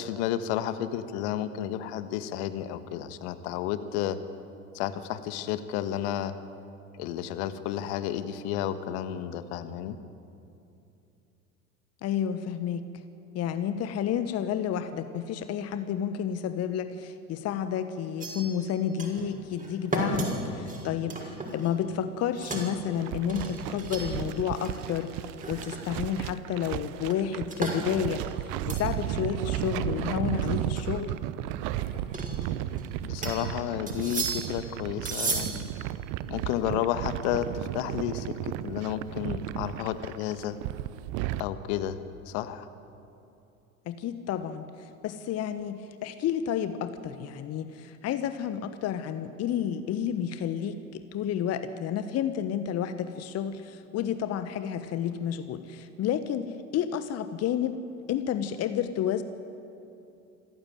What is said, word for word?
في دماغي بصراحة فكرة اللي أنا ممكن أجيب حد يساعدني أو كده، عشان أنا اتعودت ساعة ما فتحت الشركة اللي أنا اللي شغال في كل حاجة إيدي فيها والكلام ده، فاهماني؟ أيوه فاهماك، يعني أنت حاليًا شغال لوحدك، ما فيش أي حد ممكن يسبب لك يساعدك، يكون مساند ليك، يدّيك دعم. طيب ما بتفكّرش مثلًا إن أنت تكبّر الموضوع أكتر وتستعين حتى لو بواحد كبداية يساعدك شوية في الشغل ويهوّن عليك الشغل؟ بصراحة دي فكرة كويسة يعني، ممكن أجربها حتى تفتح لي سكة اللي أنا ممكن أعرف آخد أجازة أو كده، صح؟ أكيد طبعًا، بس يعني احكِ لي طيب أكتر، يعني عايزة أفهم أكتر عن إيه ال إيه اللي بيخلّيك طول الوقت. أنا فهمت إن أنت لوحدك في الشغل ودي طبعًا حاجة هتخلّيك مشغول، لكن إيه أصعب جانب أنت مش قادر توازنه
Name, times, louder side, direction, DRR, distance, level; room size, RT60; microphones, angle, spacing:
voice 1, 0.0-4.2 4.7-6.3 7.0-10.0 33.0-35.7 36.3-40.6 41.4-42.0 42.2-42.7, left 11 dB, 55° left, 11 dB, 1.4 m, -32 dB
voice 2, 12.0-12.9 13.3-31.1 43.9-57.8 58.1-59.2, left 9 dB, 35° left, 11 dB, 1.2 m, -31 dB
sound 1, 18.2-18.7 19.0-19.3 19.6-22.0 22.2-22.7 23.3-24.3 24.6-24.9 25.4-26.2 27.1-27.8 28.2-28.9 29.2-29.3 29.7-29.8 30.4-30.8 31.8-32.8 33.2-33.5 33.9-34.6 35.0-35.7, right 3 dB, 20° right, 6.0 m, -34 dB
sound 2, 22.9-41.4, right 13 dB, 45° right, 0.9 m, -34 dB
26.5 x 15.5 x 9.2 m, 2.7 s
figure-of-eight pair, 75°, 43 cm